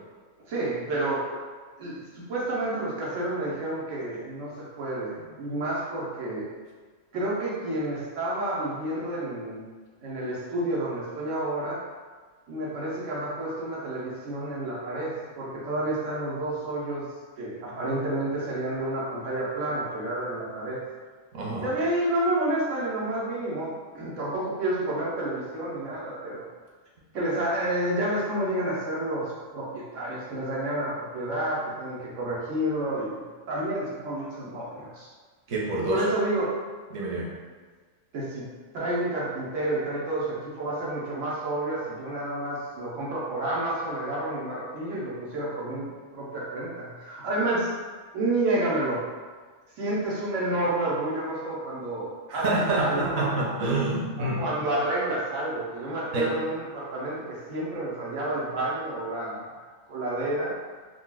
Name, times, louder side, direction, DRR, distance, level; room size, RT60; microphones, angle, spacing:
voice 1, 0.5-1.4 1.8-1.9 2.3-6.5 7.1-9.6 10.0-11.8 12.5-17.0 17.4-20.8 21.6-26.4 27.1-33.2 33.5-35.1 35.8-36.5 38.1-38.4 38.7-45.9 46.1-47.7 48.1-49.1 49.8-52.4 52.7-53.2 54.2-59.5 59.9-60.5, right 1 dB, 80° right, -6 dB, 1.2 m, -30 dB
voice 2, 21.3-21.6 35.5-36.1 36.9-37.3 52.3-54.4 56.1-56.3, right 2 dB, 50° right, -3 dB, 0.5 m, -27 dB
3.9 x 2.3 x 2.2 m, 1.5 s
omnidirectional pair, 1.3 m